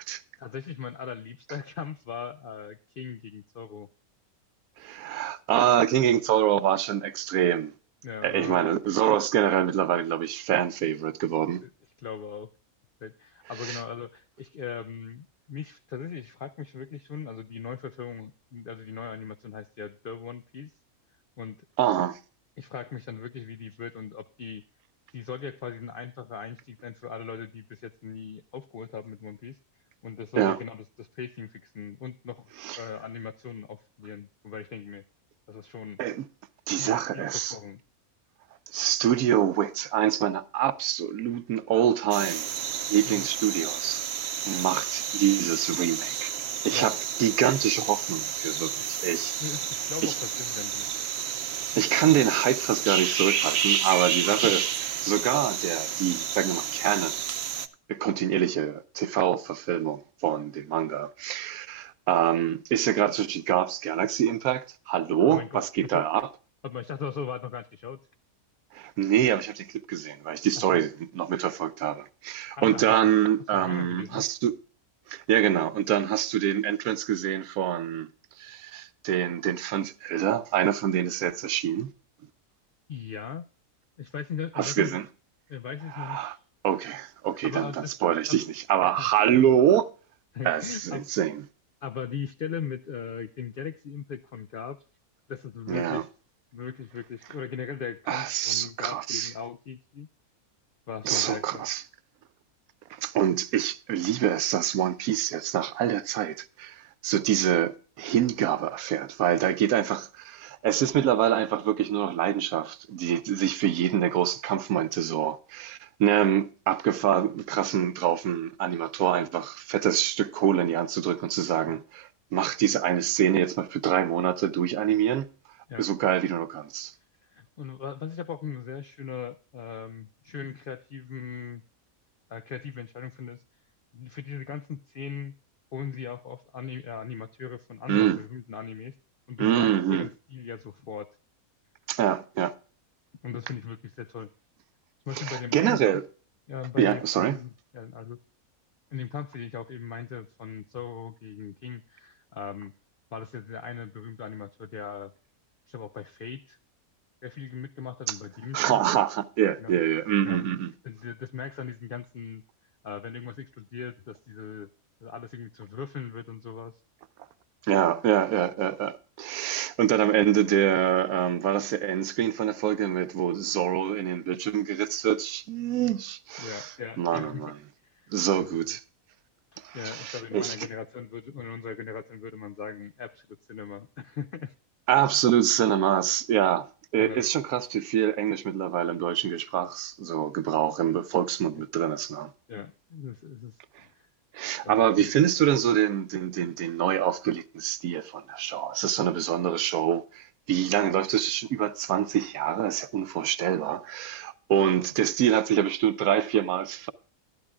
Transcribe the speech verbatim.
Tatsächlich mein allerliebster Kampf war äh, King gegen Zorro. Ah, King gegen Zorro war schon extrem. Ja, Äh, Ich meine, Zorro ist generell mittlerweile, glaube ich, Fan-Favorite geworden. ich glaube auch. Aber genau, also ich ähm, mich tatsächlich, ich frage mich wirklich schon, also die Neuverfilmung, also die neue Animation heißt ja The One Piece und Ah, ich frage mich dann wirklich, wie die wird und ob die, die soll ja quasi ein einfacher Einstieg sein für alle Leute, die bis jetzt nie aufgeholt haben mit One Piece. Und das soll ja ja. genau das, das Pacing fixen und noch äh, Animationen aufpolieren. Wobei ich denke mir, das ist schon Äh, Die Sache viel ist, versprochen. Studio Wit, eins meiner absoluten All-Time-Lieblingsstudios, macht dieses Remake. Ich Ja, habe gigantische Hoffnung dafür, wirklich. Ich, ich glaube auch, ich, das wird ganz gut. ich kann den Hype fast gar nicht zurückhalten, aber die Sache ist, sogar der, die, sagen wir mal, Canon, kontinuierliche T V-Verfilmung von dem Manga, ähm, ist ja gerade zwischen Gab's Galaxy Impact. Oh Hallo, mein Gott, was geht da ab? warte mal, ich dachte, so weit noch gar nicht geschaut. Nee, aber ich habe den Clip gesehen, weil ich die Achso, Story noch mitverfolgt habe. ah, Und dann hast du den Manga ähm, gelesen? hast du, ja genau, und dann hast du den Entrance gesehen von den, den fünf Elder. Einer von denen ist jetzt erschienen. Ja, ich weiß nicht, Hast du wirklich, gesehen? ich weiß es noch nicht. Okay, okay, Aber dann, dann das, spoilere ich dich nicht. Aber aber, hallo? Es ist aber, insane. aber die Stelle mit äh, dem Galaxy Impact von Garp, das ist wirklich, Ja, wirklich, wirklich, oder generell der das Kampf ist so von Garp gegen krass. Aokiji war schon So sehr krass. krass. Und ich liebe es, dass One Piece jetzt nach all der Zeit so diese Hingabe erfährt, weil da geht einfach, es ist mittlerweile einfach wirklich nur noch Leidenschaft, die sich für jeden der großen Kampfmomente so einem abgefahren, krassen, draufen Animator einfach fettes Stück Kohle in die Hand zu drücken und zu sagen, mach diese eine Szene jetzt mal für drei Monate durchanimieren, Ja. so geil wie du nur kannst. Und wa- was ich aber auch eine sehr schöne, ähm, schönen kreativen, äh, kreative Entscheidung finde, ist, für diese ganzen Szenen holen sie auch oft Ani äh, Animateure von anderen Mm, berühmten Animes und du merkst mm, ihren mm. Stil ja sofort. Ja, ja. Und das finde ich wirklich sehr toll. Zum Beispiel bei dem Kampf, Generell, ja, bei ja, dem, bei sorry. diesem, ja, also in dem Kampf, den ich auch eben meinte, von Zorro gegen King, ähm, war das jetzt der eine berühmte Animateur, der, ich glaube auch bei Fate sehr viel mitgemacht hat und bei Demon Slayer auch. Ja, Genau. ja, ja. Mm, Ja, mm, mm. das, das merkst du an diesen ganzen, äh, wenn irgendwas explodiert, dass diese dass alles irgendwie zu Würfeln wird und sowas. Ja, ja, ja, ja, ja. Und dann am Ende der, ähm, war das der Endscreen von der Folge mit, wo Zorro in den Bildschirm geritzt wird? Sheesh. Ja, ja. Mann, oh Mann. So gut. Ja, ich glaube, in meiner Ich, Generation würde, in unserer Generation würde man sagen, Absolute Cinema. Absolute Cinemas, ja. Äh, Ja, Ist schon krass, wie viel Englisch mittlerweile im deutschen Gesprachs so Gebrauch im Volksmund mit drin ist, ne? ja, das ist es. Aber wie findest du denn so den, den, den, den neu aufgelegten Stil von der Show? Ist das so eine besondere Show? Wie lange läuft das schon? Über zwanzig Jahre? Das ist ja unvorstellbar. Und der Stil hat sich ja bestimmt drei, vier Mal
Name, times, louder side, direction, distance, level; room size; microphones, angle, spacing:
voice 1, 0.4-3.9 8.0-8.6 11.6-11.7 12.0-12.5 13.0-20.7 21.4-21.6 22.6-24.6 25.1-29.6 30.0-32.5 32.8-35.0 35.5-36.0 36.8-37.8 43.0-43.3 46.7-46.9 48.7-48.9 49.4-50.9 54.3-54.6 65.2-65.6 65.9-66.1 66.6-68.0 70.6-70.8 72.6-73.1 73.5-74.2 82.9-83.4 84.0-85.0 85.5-86.4 87.4-87.9 88.3-88.5 88.8-89.4 90.3-91.1 91.8-94.8 95.3-96.1 96.5-100.1 100.9-101.6 121.7-121.8 125.7-125.9 127.3-131.6 132.3-133.4 133.9-135.3 135.7-138.9 139.3-141.1 143.2-144.3 145.1-146.0 146.5-148.2 148.9-152.7 153.1-155.1 155.7-156.6 157.2-159.0 159.6-159.7 160.2-160.5 160.8-162.4 162.8-164.7 165.0-166.8 176.4-177.5 177.8-178.8 179.5-184.5 187.0-187.3 192.5-194.1 194.6-195.1, left 8 dB, 90° left, 0.4 m, -38 dB
voice 2, 4.8-7.7 8.2-11.6 13.6-13.8 21.8-22.2 30.4-30.6 32.6-32.8 36.0-36.2 36.7-37.6 38.7-42.5 42.9-44.0 44.4-46.3 46.6-49.4 50.0-50.1 51.8-54.7 55.0-57.2 57.9-66.3 68.7-74.6 75.1-78.1 78.4-81.9 84.6-85.1 85.9-86.4 86.6-89.9 90.4-91.4 95.7-96.0 98.1-99.3 101.0-101.8 102.9-125.3 125.8-126.9 137.9-138.2 139.4-140.1 141.9-142.5 145.1-146.0 146.8-147.4 158.5-160.7 167.7-176.7 177.0-177.5 178.1-178.8 179.6-180.6 184.9-186.7 186.9-192.3 194.3-206.9, right 11 dB, 80° right, 1.1 m, -25 dB
sound 1, 42.1-57.7, right 9 dB, 60° right, 0.7 m, -30 dB
12.0 x 11.0 x 2.3 m
omnidirectional pair, 1.5 m